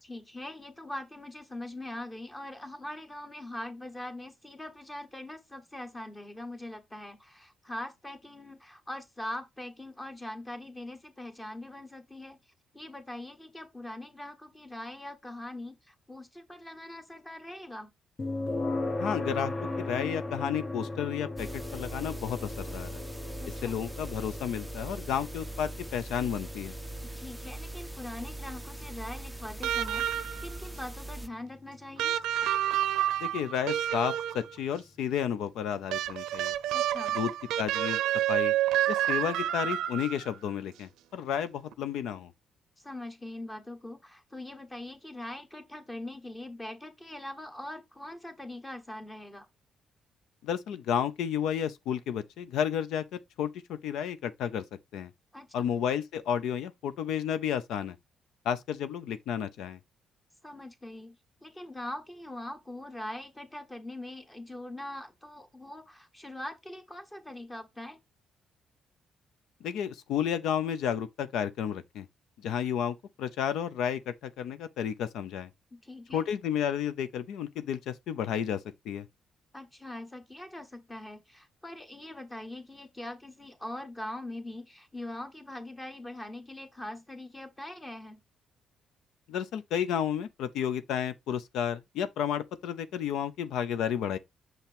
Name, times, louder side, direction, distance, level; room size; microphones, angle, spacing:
voice 1, 0.0-12.4 12.7-17.9 23.4-23.8 27.0-32.1 36.7-37.2 42.8-49.5 55.3-55.7 60.4-61.2 61.4-68.0 75.7-76.2 79.5-88.2, left 1 dB, 15° left, 1.3 m, -42 dB
sound 1, 18.2-33.1, left 2 dB, 40° left, 1.4 m, -38 dB
voice 2, 19.0-23.0 23.6-26.7 33.2-36.5 37.1-37.3 37.6-38.0 38.3-38.5 38.9-42.3 50.4-53.0 53.4-54.6 54.9-55.1 55.5-58.0 58.4-59.8 69.6-72.1 72.4-75.5 76.1-78.6 78.8-79.0 89.3-94.2, left 9 dB, 80° left, 0.6 m, -32 dB
sound 2, 21.4-31.3, right 2 dB, 5° right, 0.5 m, -41 dB
sound 3, 29.6-30.6 32.0-34.6 35.9-40.4 41.7-41.8, right 12 dB, 90° right, 0.5 m, -29 dB
5.7 x 5.7 x 3.4 m
cardioid pair, 90°, 0 cm